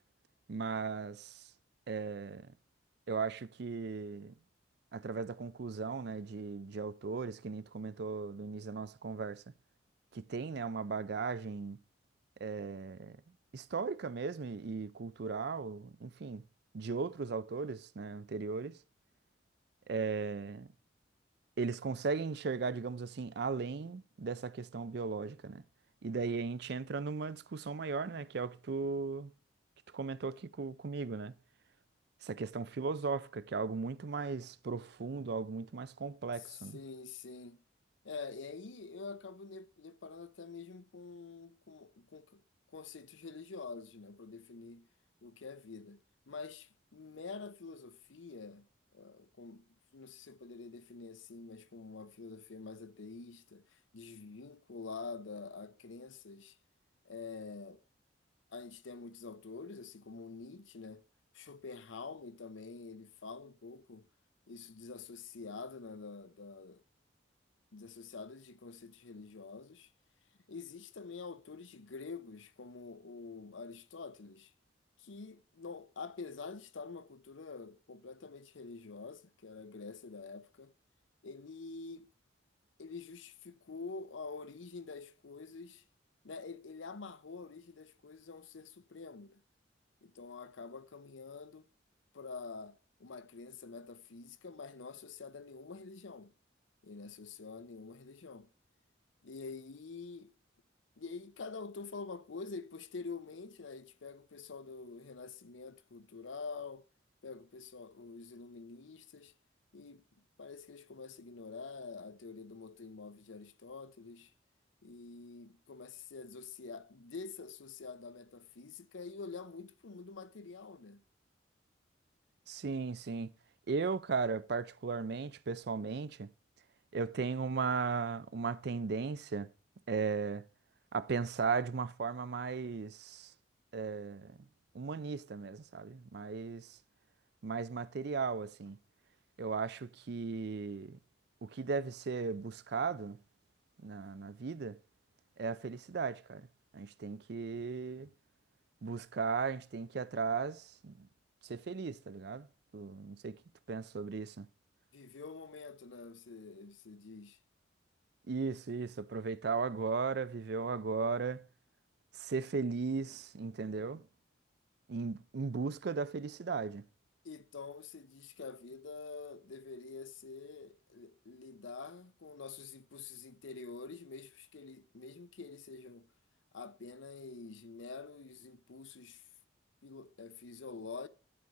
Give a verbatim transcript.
Mas é, eu acho que através da conclusão, né, de, de autores, que nem tu comentou no início da nossa conversa, que tem, né, uma bagagem é, histórica mesmo e, e cultural, enfim, de outros autores, né, anteriores, eles conseguem enxergar, digamos assim, além dessa questão biológica, né? E daí a gente entra numa discussão maior, né, que é o que tu, que tu comentou aqui co- comigo, né? Essa questão filosófica, que é algo muito mais profundo, algo muito mais complexo, né? Sim, sim. É, e aí eu acabo ne- deparando até mesmo com, com, com c- conceitos religiosos, né, para definir o que é vida. Mas mera filosofia, ah, com- não sei se eu poderia definir assim, mas como uma filosofia mais ateísta, desvinculada a crenças, é, a gente tem muitos autores, assim como o Nietzsche, né? Schopenhauer também, ele fala um pouco isso desassociado, né, da, da- desassociados de conceitos religiosos. Existem também autores gregos, como o Aristóteles, que, não, apesar de estar numa cultura completamente religiosa, que era a Grécia da época, ele, ele justificou a origem das coisas, né? Ele, ele amarrou a origem das coisas a um ser supremo, né? Então acaba caminhando para uma crença metafísica, mas não associada a nenhuma religião. Ele associou a nenhuma religião. E aí, e aí cada autor fala uma coisa e posteriormente, né, a gente pega o pessoal do Renascimento Cultural, pega o pessoal, os iluministas, e parece que eles começam a ignorar a teoria do motor imóvel de Aristóteles e começam a se associar, desassociar da metafísica e olhar muito para o mundo material, né? Sim, sim. Eu, cara, particularmente, pessoalmente, eu tenho uma, uma tendência é, a pensar de uma forma mais é, humanista mesmo, sabe? Mais, mais material, assim. Eu acho que o que deve ser buscado na, na vida é a felicidade, cara. A gente tem que buscar, a gente tem que ir atrás, ser feliz, tá ligado? Tu- não sei o que tu pensa sobre isso. Viver o momento, né? Você, você diz. Isso, isso, aproveitar o agora, viver o agora, ser feliz, entendeu? Em, em busca da felicidade. Então você diz que a vida deveria ser li- lidar com nossos impulsos interiores, mesmo que, ele, mesmo que eles sejam apenas meros impulsos filo- eh, fisiológicos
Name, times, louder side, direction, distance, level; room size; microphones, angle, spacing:
voice 1, 0.5-1.4 1.9-2.5 3.1-4.3 4.9-9.4 10.1-11.8 12.4-13.2 13.5-16.4 16.7-18.8 19.9-20.7 21.6-25.6 26.0-29.3 29.9-31.3 32.2-36.8 122.5-123.3 123.7-126.3 126.9-129.5 129.9-130.4 130.9-133.3 133.7-134.3 134.7-136.7 137.4-138.8 139.4-141.0 141.4-143.2 143.8-144.8 145.4-146.5 146.7-148.1 148.8-151.1 151.4-152.5 152.7-153.4 153.7-154.5 158.3-161.4 162.1-164.0 164.9-166.8, right 4 dB, 55° right, 0.4 m, -36 dB
voice 2, 36.4-37.6 38.0-42.4 42.7-44.9 45.2-46.0 46.3-48.7 48.9-49.6 49.9-56.6 57.0-57.8 58.5-61.0 61.3-64.1 64.5-66.8 67.7-69.9 70.5-74.5 75.0-80.7 81.2-82.1 82.8-85.8 86.2-89.4 90.0-91.7 92.1-96.3 96.8-98.5 99.2-100.3 101.0-106.9 107.2-109.3 109.7-110.0 110.4-114.3 114.8-121.0 154.9-157.4 167.2-176.1 176.5-179.2 179.8-181.1, left 4 dB, 85° left, 0.7 m, -47 dB
11.0 x 4.7 x 3.9 m
head